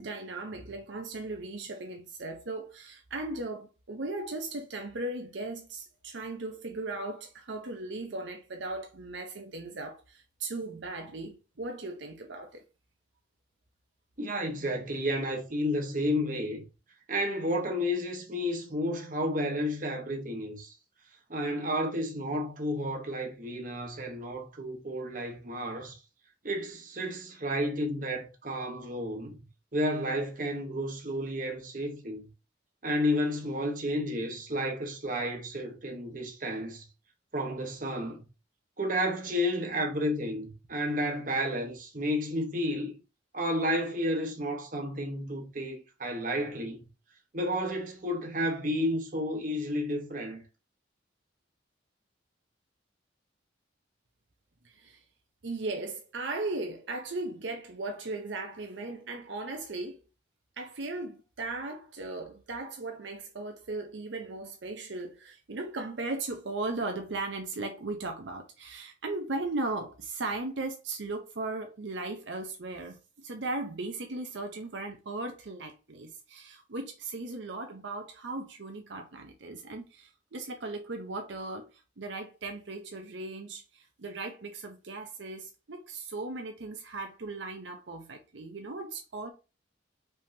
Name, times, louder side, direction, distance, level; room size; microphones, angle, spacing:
voice 1, 0.0-12.6 54.6-55.0 55.4-60.0 60.6-89.3, right 2 dB, 75° right, 0.7 m, -37 dB
voice 2, 14.2-16.6 17.1-20.7 21.3-26.0 26.4-29.4 29.7-32.3 32.8-36.9 37.3-38.2 38.8-42.9 43.3-46.8 47.3-50.4, equal, 45° right, 1.1 m, -31 dB
5.4 x 3.4 x 2.8 m
head